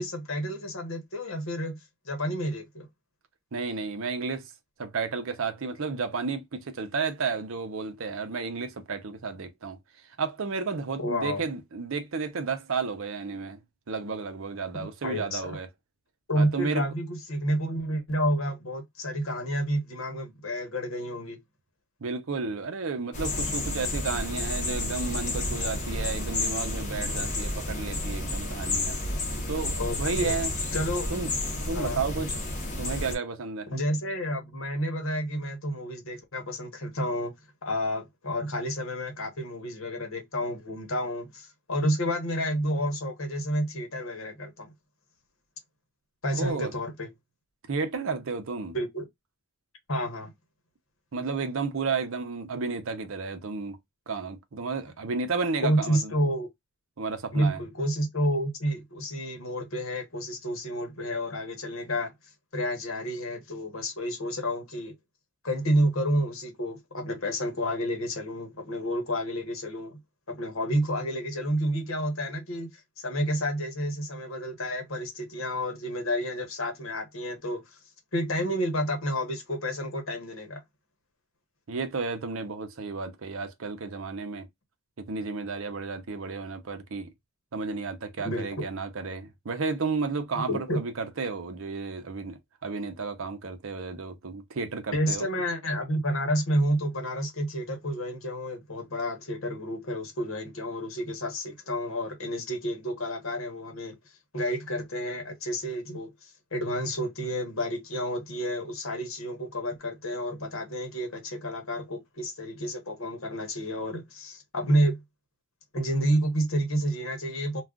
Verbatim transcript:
Subtitle के साथ देखते हो या फिर जापानी में ही देखते हो? नहीं नहीं, मैं इंग्लिश सबटाइटल के साथ ही, मतलब जापानी पीछे चलता रहता है जो बोलते हैं, और मैं इंग्लिश सबटाइटल के साथ देखता हूँ। अब तो मेरे को हो- वाह। देखे देखते देखते दस साल हो गए एनीमे, लगभग लगभग, ज्यादा, उससे भी ज्यादा हो अच्छा, गए। तो हाँ, तो उनसे मेरे को काफी कुछ सीखने को भी मिला होगा, बहुत सारी कहानियां भी दिमाग में अ, गड़ गई होंगी। बिल्कुल, अरे मतलब कुछ कुछ ऐसी कहानियां हैं जो एकदम मन को छू जाती है, एकदम दिमाग में बैठ जाती है, पकड़ लेती है एकदम कहानियां। तो वही ओके, है। चलो। तुम तुम हाँ, बताओ कुछ, तुम्हें क्या क्या पसंद है? जैसे अब मैंने बताया कि मैं तो मूवीज देखना पसंद करता हूँ। आ, और खाली समय में काफी मूवीज वगैरह देखता हूँ, घूमता हूँ। और उसके बाद मेरा एक दो और शौक है, जैसे मैं थिएटर वगैरह करता हूँ पैशन के ओ, तौर पे। थिएटर करते हो तुम? बिल्कुल। हाँ हाँ। मतलब एकदम पूरा एकदम अभिनेता की तरह है तुम? का तुम्हारा अभिनेता बनने का, का कोशिश तो, मतलब तुम्हारा सपना है? बिल्कुल कोशिश तो उसी उसी मोड़ पे है, कोशिश तो उसी मोड़ पे है और आगे चलने का प्रयास जारी है। तो बस वही सोच रहा हूँ कि कंटिन्यू करूँ उसी को, अपने पैशन को आगे लेके चलूँ, अपने गोल को आगे लेके चलूँ, अपने हॉबी को आगे लेके चलूँ। क्योंकि क्या होता है ना कि समय के साथ जैसे जैसे समय बदलता है, परिस्थितियां और जिम्मेदारियां जब साथ में आती हैं, तो फिर टाइम नहीं मिल पाता अपने हॉबीज को, पैशन को टाइम देने का। ये तो है, तुमने बहुत सही बात कही। आजकल के ज़माने में इतनी जिम्मेदारियां बढ़ जाती है बड़े होने पर कि समझ नहीं आता क्या करें क्या बिल्कुल ना करें। वैसे तुम मतलब कहाँ पर बिल्कुल। कभी करते हो जो ये अभि अभिनेता का काम करते हो, जो तुम थिएटर करते जैसे हो? मैं अभी बनारस में हूँ, तो बनारस के थिएटर को ज्वाइन किया हूँ, एक बहुत बड़ा थिएटर ग्रुप है उसको ज्वाइन किया हूँ और उसी के साथ सीखता हूँ। और एन एस डी के एक दो कलाकार हैं, वो हमें गाइड करते हैं अच्छे से। जो एडवांस होती है, बारीकियां होती है, उस सारी चीजों को कवर करते हैं और बताते हैं कि एक अच्छे कलाकार को किस तरीके से परफॉर्म करना चाहिए और अपने जिंदगी को किस तरीके से जीना चाहिए।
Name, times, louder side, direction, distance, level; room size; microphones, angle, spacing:
voice 1, 0.0-1.8 2.1-2.9 11.0-11.4 15.0-15.6 16.3-21.4 29.8-30.4 30.7-31.1 31.7-32.0 33.7-37.3 37.6-44.7 46.2-47.1 48.7-49.0 49.9-50.3 55.6-56.5 57.3-62.1 62.5-64.9 65.4-70.0 70.3-77.6 78.1-80.6 88.2-88.6 90.5-90.8 94.9-103.9 104.3-106.1 106.5-115.0 115.7-117.6, equal, 65° left, 1.0 m, -30 dB
voice 2, 3.5-4.5 4.8-9.8 10.2-13.6 13.9-15.7 16.4-16.8 22.0-29.0 29.5-30.6 31.1-31.3 31.7-32.4 32.8-33.7 46.3-46.7 47.7-48.8 51.1-53.8 54.1-56.1 57.0-57.6 81.7-84.5 85.0-87.1 87.5-95.4, right 4 dB, 65° right, 0.6 m, -32 dB
sound 1, 23.1-33.2, left 2 dB, 35° left, 0.8 m, -31 dB
2.4 x 2.3 x 3.5 m
head